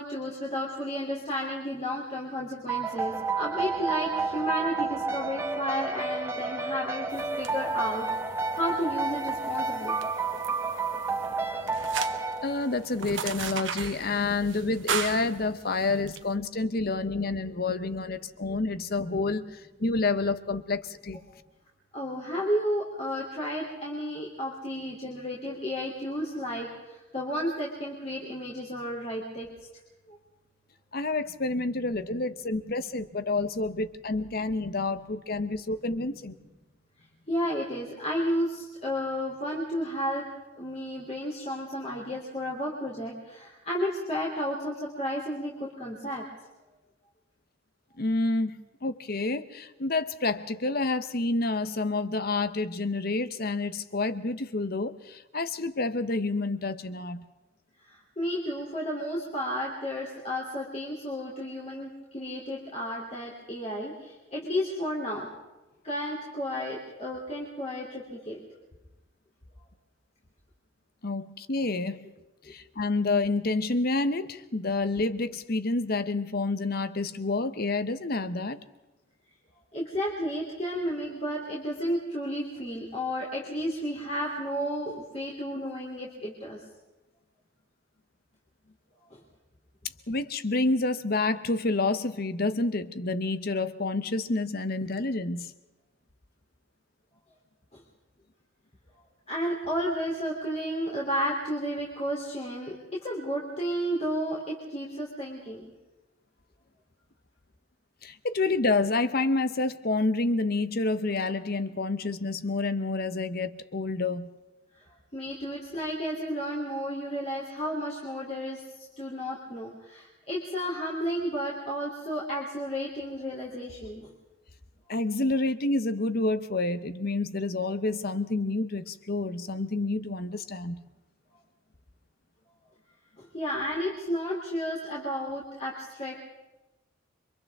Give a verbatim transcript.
tools without fully understanding the long term consequences. A bit like humanity discovering fire and then having to figure out how to use it responsibly. Uh, that's a great analogy. And with A I, the fire is constantly learning and evolving on its own. It's a whole new level of complexity. Oh, have you uh, tried any of the generative A I tools like the ones that can create images or write text? I have experimented a little. It's impressive, but also a bit uncanny. The output can be so convincing. Yeah, it is. I used uh, one to help me brainstorm some ideas for a work project, and it spat out some surprisingly good concepts. Mm, okay, that's practical. I have seen uh, some of the art it generates, and it's quite beautiful, though. I still prefer the human touch in art. Me too, for the most part, there's a certain soul to human created art that A I, at least for now, can't quite uh, can't quite replicate. Okay, and the intention behind it, the lived experience that informs an artist's work, A I doesn't have that. Exactly, it can mimic, but it doesn't truly feel, or at least we have no way to knowing if it does. Which brings us back to philosophy, doesn't it? The nature of consciousness and intelligence. And always circling back to the big question. It's a good thing, though, it keeps us thinking. It really does. I find myself pondering the nature of reality and consciousness more and more as I get older. Me too. It's like as you learn more, you realize how much more there is to not know. It's a humbling but also exhilarating realization. Exhilarating is a good word for it. It means there is always something new to explore, something new to understand. Yeah, and it's not just about abstract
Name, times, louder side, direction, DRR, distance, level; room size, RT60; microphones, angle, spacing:
voice 1, 0.0-8.1 8.5-10.0 21.9-29.5 30.1-30.2 37.3-40.3 40.6-46.2 57.8-65.3 65.8-68.4 79.7-86.6 89.1-89.2 97.7-97.8 99.3-105.6 115.1-124.1 133.2-136.2, equal, 35° left, -4 dB, 3.2 m, -32 dB
sound 1, 2.7-13.1, right 4 dB, 15° right, 1.0 m, -31 dB
sound 2, 7.1-16.2, right 7 dB, 70° right, 1.1 m, -38 dB
voice 2, 12.4-21.2 30.9-36.4 48.0-57.2 71.0-72.0 72.5-78.6 90.1-95.5 108.0-114.3 124.9-130.8, left 3 dB, 50° left, 11 dB, 0.9 m, -28 dB
29.5 x 24.5 x 3.6 m, 1.1 s
head